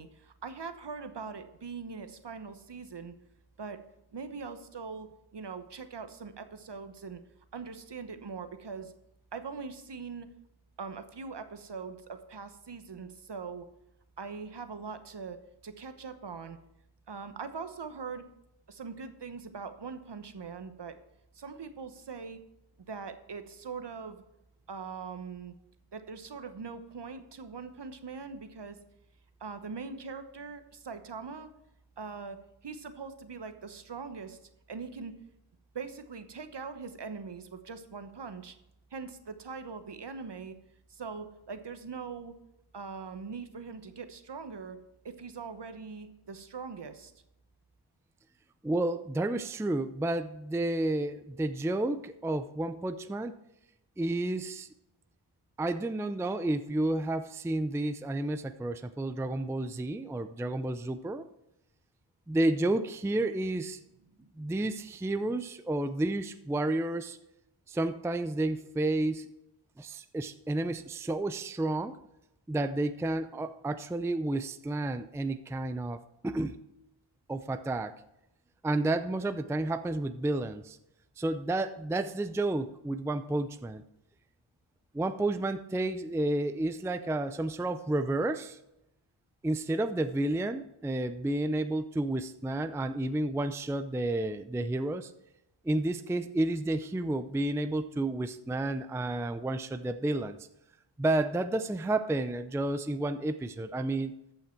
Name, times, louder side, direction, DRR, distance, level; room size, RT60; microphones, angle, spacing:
voice 1, 0.0-3.2 3.6-3.8 4.1-7.2 7.5-8.9 9.3-10.3 10.8-13.7 14.2-16.6 17.1-18.2 18.7-21.0 21.3-22.4 22.9-24.2 24.7-25.6 25.9-28.8 29.4-31.5 32.0-34.4 34.7-35.1 35.7-38.5 38.9-40.5 40.9-42.4 42.7-44.8 45.0-47.1 64.2-64.3, right 5 dB, 55° right, 9 dB, 1.1 m, -42 dB
voice 2, 48.6-53.3 54.0-54.7 55.6-61.3 62.3-63.8 64.4-67.2 67.7-69.3 69.8-72.0 72.5-76.6 77.3-77.9 78.6-80.8 81.2-83.8 84.9-88.6 89.4-95.1 95.6-100.4 101.0-104.1, right 2 dB, 5° right, 10 dB, 0.4 m, -31 dB
14.5 x 5.7 x 4.5 m, 0.86 s
cardioid pair, 50°, 50 cm